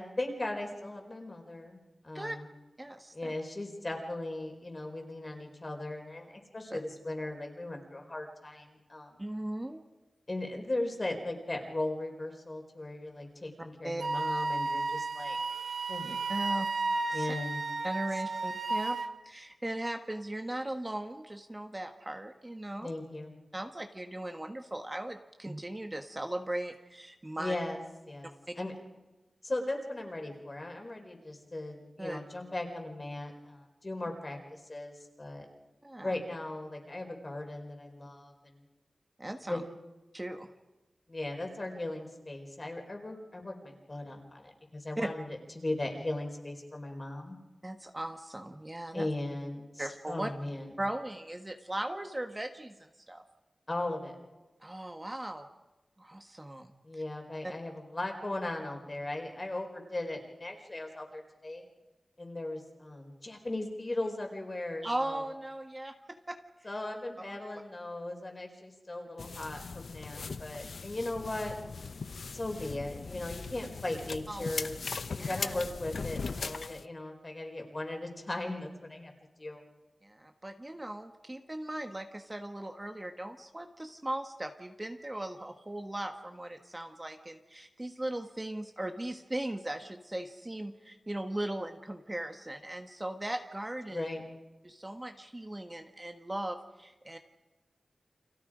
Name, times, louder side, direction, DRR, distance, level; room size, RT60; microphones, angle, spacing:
voice 1, 0.0-2.5 3.1-9.2 10.3-15.4 15.9-16.1 17.1-17.6 22.8-23.3 27.4-27.8 28.1-28.3 28.6-28.7 29.4-35.5 36.0-38.6 39.4-39.6 41.1-45.3 45.5-47.4 48.9-50.7 53.7-54.1 56.8-61.6 62.2-65.3 66.6-71.5 72.3-74.9 75.1-79.1 79.4-79.6 93.9-94.2, left 2 dB, 30° left, 3 dB, 4.6 m, -38 dB
voice 2, 2.8-3.3 6.7-6.8 9.2-9.8 13.8-14.0 16.0-16.7 17.1-17.3 17.8-19.0 19.2-23.0 23.5-27.6 32.0-32.2 35.8-36.2 39.2-39.6 40.1-40.5 45.0-45.1 47.6-49.1 49.8-50.3 50.8-53.2 54.6-55.5 56.0-57.0 57.4-57.5 64.8-66.7 67.2-67.4 74.3-74.5 75.2-75.5 80.0-94.1 94.6-97.2, right 1 dB, 20° right, 5 dB, 1.4 m, -38 dB
Wind instrument woodwind instrument, 14.0-19.1, right 3 dB, 75° right, 1.6 m, -33 dB
sound 1, 69.2-76.8, left 4 dB, 75° left, 0.8 m, -39 dB
30.0 x 26.5 x 5.1 m, 1.1 s
wide cardioid pair, 110°, 0 cm